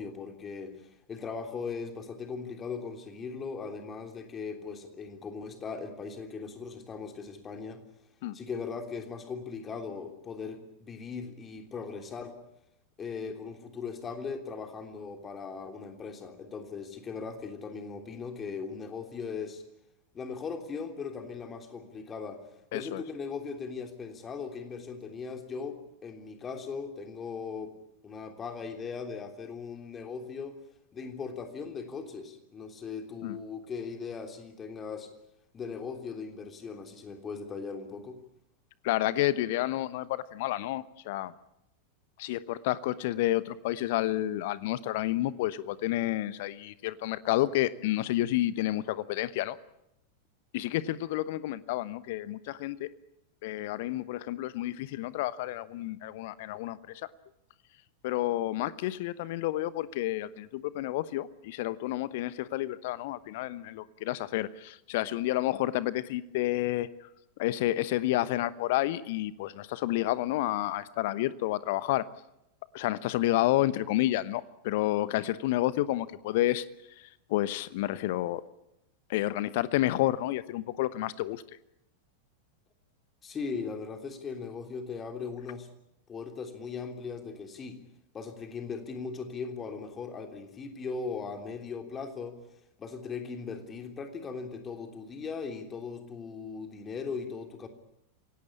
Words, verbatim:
porque el trabajo es bastante complicado conseguirlo, además de que pues en cómo está el país en el que nosotros estamos, que es España, Mm. sí que es verdad que es más complicado poder vivir y progresar eh, con un futuro estable trabajando para una empresa. Entonces sí que es verdad que yo también opino que un negocio es la mejor opción, pero también la más complicada. No sé Eso tú qué es. negocio tenías pensado, qué inversión tenías. Yo, en mi caso, tengo una vaga idea de hacer un negocio de importación de coches. No sé Mm. tú qué idea así tengas de negocio, de inversión, así si me puedes detallar un poco. La verdad que tu idea no, no me parece mala, ¿no? O sea, si exportas coches de otros países al, al nuestro ahora mismo, pues igual tienes ahí cierto mercado que no sé yo si tiene mucha competencia, ¿no? Y sí que es cierto que lo que me comentaban, ¿no? Que mucha gente, eh, ahora mismo, por ejemplo, es muy difícil, ¿no? Trabajar en algún, en alguna, en alguna empresa. Pero más que eso yo también lo veo porque al tener tu propio negocio y ser autónomo tienes cierta libertad, ¿no? Al final en, en lo que quieras hacer. O sea, si un día a lo mejor te apetece irte ese, ese día a cenar por ahí y pues no estás obligado, ¿no? A, a estar abierto o a trabajar. O sea, no estás obligado entre comillas, ¿no? Pero que al ser tu negocio como que puedes, pues me refiero, eh, organizarte mejor, ¿no? Y hacer un poco lo que más te guste. Sí, la verdad es que el negocio te abre unas puertas muy amplias de que sí, vas a tener que invertir mucho tiempo, a lo mejor al principio o a medio plazo, vas a tener que invertir prácticamente todo tu día y todo tu dinero y todo tu capital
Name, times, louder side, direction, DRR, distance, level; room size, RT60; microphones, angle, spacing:
voice 1, 0.0-7.8 8.3-12.3 13.0-19.6 20.1-22.4 22.7-27.7 28.0-30.6 30.9-35.1 35.5-38.2 83.2-85.7 86.1-87.8 88.1-92.4 92.8-97.7, left 5 dB, 20° left, 5 dB, 3.4 m, -39 dB
voice 2, 22.7-23.0 33.2-33.4 38.8-41.3 42.2-49.6 50.5-52.9 53.4-57.0 58.0-66.9 67.4-72.0 72.7-76.7 77.3-78.4 79.1-81.4, left 15 dB, 50° left, 17 dB, 1.0 m, -30 dB
27.5 x 17.5 x 8.6 m, 0.85 s
figure-of-eight pair, 90°, 0 cm